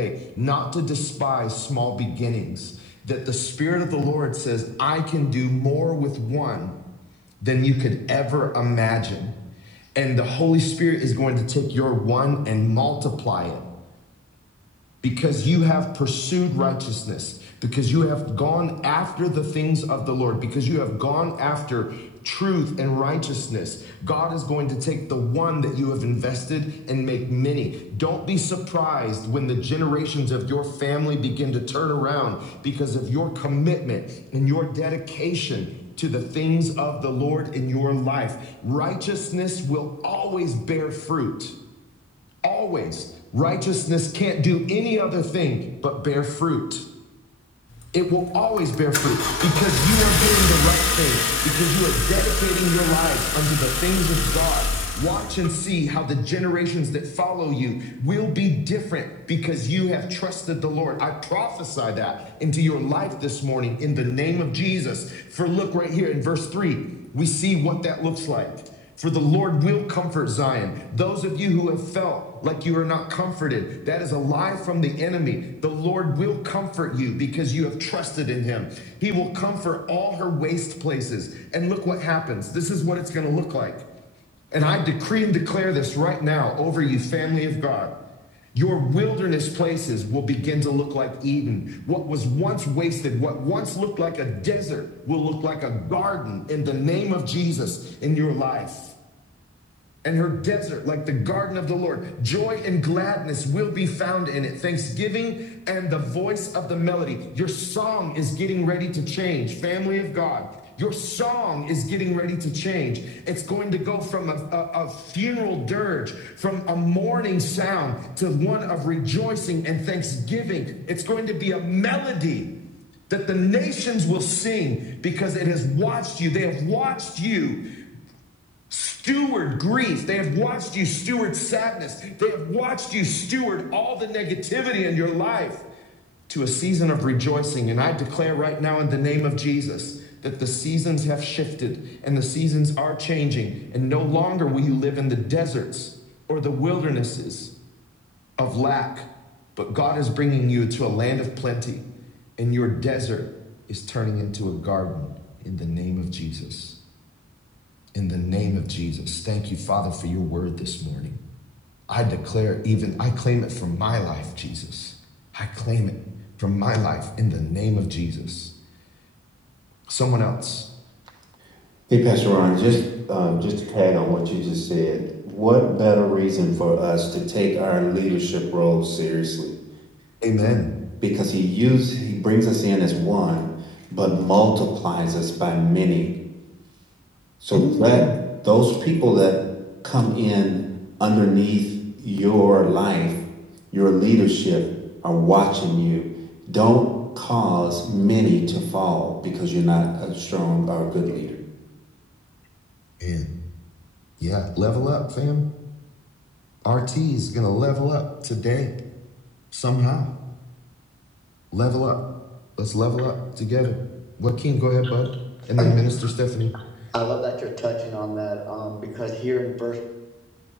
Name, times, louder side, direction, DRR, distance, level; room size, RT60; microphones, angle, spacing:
voice 1, 0.0-6.7 7.4-9.3 9.7-13.6 15.0-35.7 36.0-41.5 42.4-46.9 47.9-66.8 67.1-68.5 69.0-83.7 84.5-87.9 88.5-98.9 100.0-110.5 110.8-122.5 123.1-127.8 128.7-135.5 136.3-145.9 146.3-147.5 148.4-149.1 149.6-151.8 152.4-153.3 153.7-155.1 155.4-156.8 157.9-161.2 161.9-165.0 165.3-165.9 166.4-168.5 169.9-170.7 180.2-180.7 187.5-188.1 203.0-203.3 204.2-205.4 206.6-208.7 209.5-210.1 211.5-212.0 212.6-213.8 214.2-215.1 215.5-216.5, left 3 dB, 60° left, 8 dB, 0.5 m, -23 dB
Car / Engine starting, 47.8-48.1 48.6-55.5, left 4 dB, 80° left, 0.9 m, -22 dB
voice 2, 171.9-172.8 173.1-179.5 180.4-180.5 181.0-183.5 183.9-186.1 187.4-188.0 188.4-189.4 189.8-190.6 191.0-193.1 193.7-194.6 195.0-196.1 196.5-196.9 197.2-201.3, equal, 25° right, 1 dB, 1.0 m, -19 dB
voice 3, 216.9-219.8, equal, ahead, -1 dB, 1.4 m, -26 dB
10.5 x 4.3 x 4.6 m, 1.1 s
head